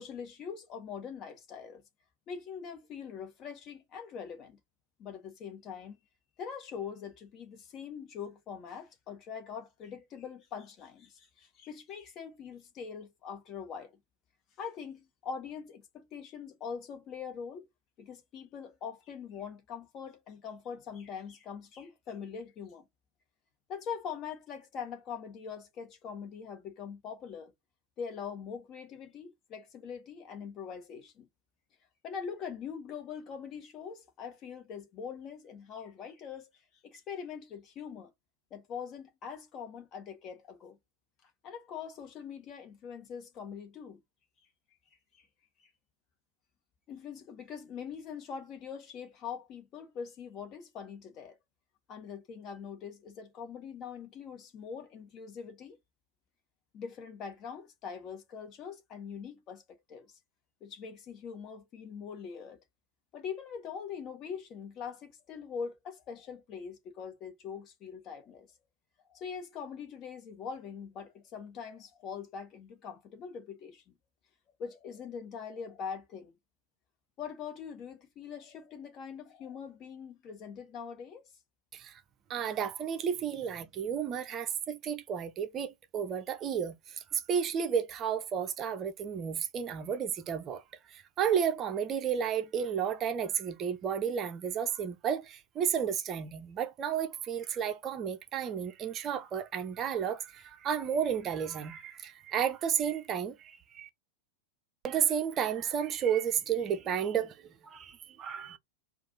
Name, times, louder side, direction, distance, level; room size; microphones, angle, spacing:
voice 1, 0.0-1.8 2.3-4.6 5.0-6.0 6.4-13.9 14.6-17.6 18.0-22.9 23.7-27.5 28.0-31.3 32.0-36.5 36.8-38.1 38.5-40.8 41.4-44.0 45.1-45.3 45.6-45.7 46.9-51.4 51.9-55.8 56.7-59.6 59.9-60.2 60.6-62.6 63.1-68.5 69.1-73.9 74.6-76.3 77.2-81.2, left 7 dB, 35° left, 1.3 m, -43 dB
voice 2, 82.3-90.6 90.9-103.9 104.8-107.4 107.6-108.6, right 8 dB, 30° right, 0.6 m, -32 dB
4.7 x 2.5 x 3.9 m
figure-of-eight pair, 90°, 0 cm